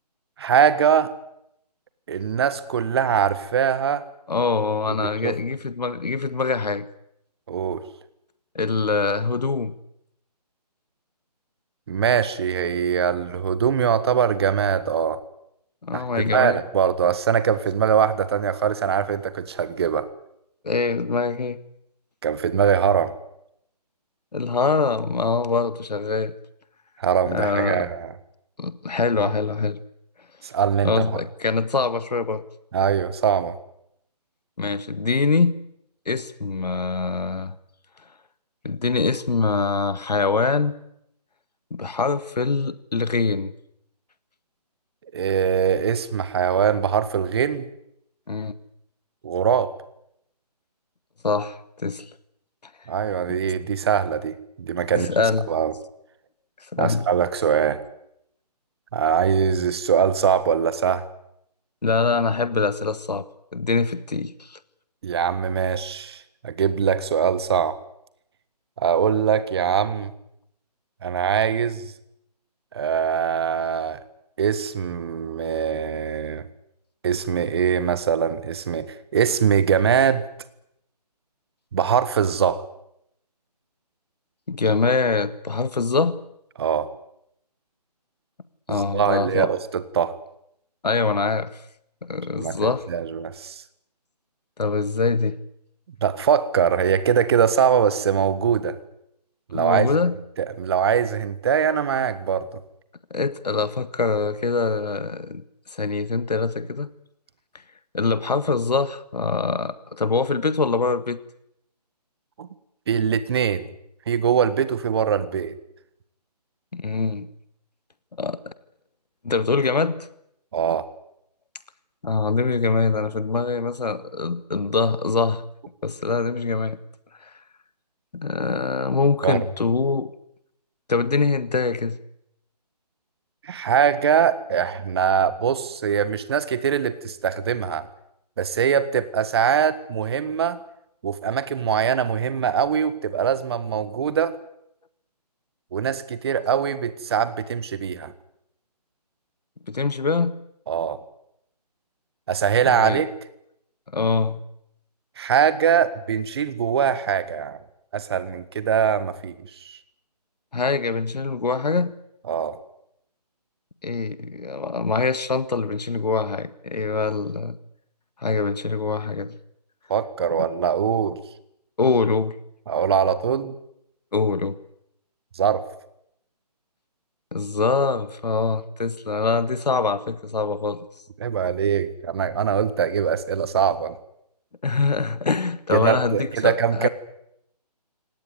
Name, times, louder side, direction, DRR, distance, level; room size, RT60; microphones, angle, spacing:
voice 1, 0.4-1.1 2.1-4.0 4.9-5.3 7.5-7.8 11.9-15.2 15.9-16.0 16.3-20.1 22.2-23.1 27.0-28.1 30.4-31.2 32.7-33.6 45.1-47.7 49.2-49.7 52.9-55.1 55.5-55.7 56.8-57.8 58.9-61.1 65.0-67.8 68.8-70.1 71.0-71.9 72.7-74.0 74.4-76.5 77.0-80.2 81.7-82.6 86.6-86.9 88.7-90.1 92.4-93.6 96.0-98.8 99.5-99.9 100.4-102.5 112.4-112.5 112.9-113.7 114.1-115.5 120.5-120.8 129.2-129.4 133.4-137.9 138.4-140.6 141.0-144.3 145.7-148.1 150.7-151.0 152.3-153.1 155.2-157.6 157.9-159.4 159.7-159.8 162.3-162.6 169.9-171.2 172.7-173.6 175.4-175.6 181.2-184.0 185.7-186.9, right 8 dB, 40° right, 14 dB, 1.7 m, -22 dB
voice 2, 4.3-6.9 8.6-9.7 15.8-16.6 20.6-21.6 24.3-26.4 27.3-27.9 28.6-29.8 30.8-32.4 34.6-35.6 36.1-37.6 38.6-40.8 41.7-43.5 48.3-48.6 51.2-52.1 54.9-55.5 56.7-57.0 61.8-63.3 63.5-64.6 84.5-86.2 88.7-89.5 90.8-91.6 92.0-92.9 94.6-95.4 99.5-100.2 103.1-105.4 105.7-106.9 107.9-111.2 116.7-117.3 118.2-118.5 119.2-120.1 122.0-125.4 125.8-126.8 127.2-127.3 128.1-130.1 130.9-132.0 149.7-150.4 152.6-153.0 153.9-154.4 160.5-162.0 163.8-167.6 168.2-169.3 170.3-170.5 171.8-172.4 174.1-174.6 177.3-180.9 184.6-186.9, left 4 dB, 70° left, 14 dB, 1.8 m, -24 dB
24.0 x 18.5 x 9.7 m, 0.77 s
figure-of-eight pair, 155°, 21 cm